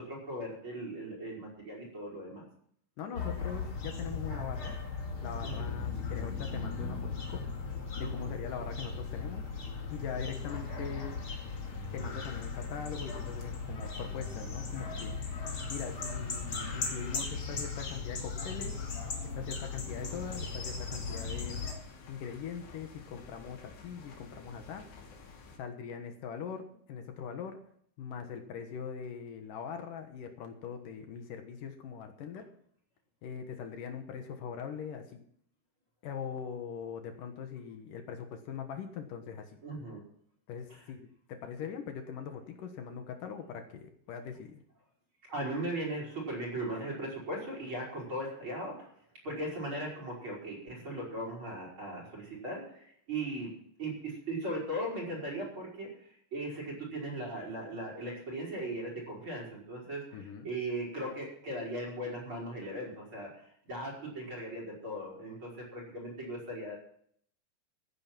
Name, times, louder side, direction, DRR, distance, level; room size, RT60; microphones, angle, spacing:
voice 1, 0.0-2.5 5.4-5.7 8.0-8.3 39.6-40.0 40.7-40.9 45.3-48.9 49.2-53.5 53.8-66.8, right 1 dB, 25° right, -2 dB, 5.8 m, -38 dB
voice 2, 3.0-4.8 5.2-7.4 8.0-9.5 9.9-11.2 11.9-15.2 15.7-18.8 19.3-21.7 22.1-24.8 25.6-27.6 28.0-32.4 33.2-35.2 36.0-39.6 40.5-44.6 60.1-60.5, left 7 dB, 65° left, 6 dB, 2.3 m, -41 dB
sound 1, 3.1-21.7, left 4 dB, 35° left, 2.5 m, -37 dB
sound 2, 19.9-25.6, left 4 dB, 90° left, 5.2 m, -52 dB
15.0 x 10.0 x 6.1 m, 0.64 s
omnidirectional pair, 5.3 m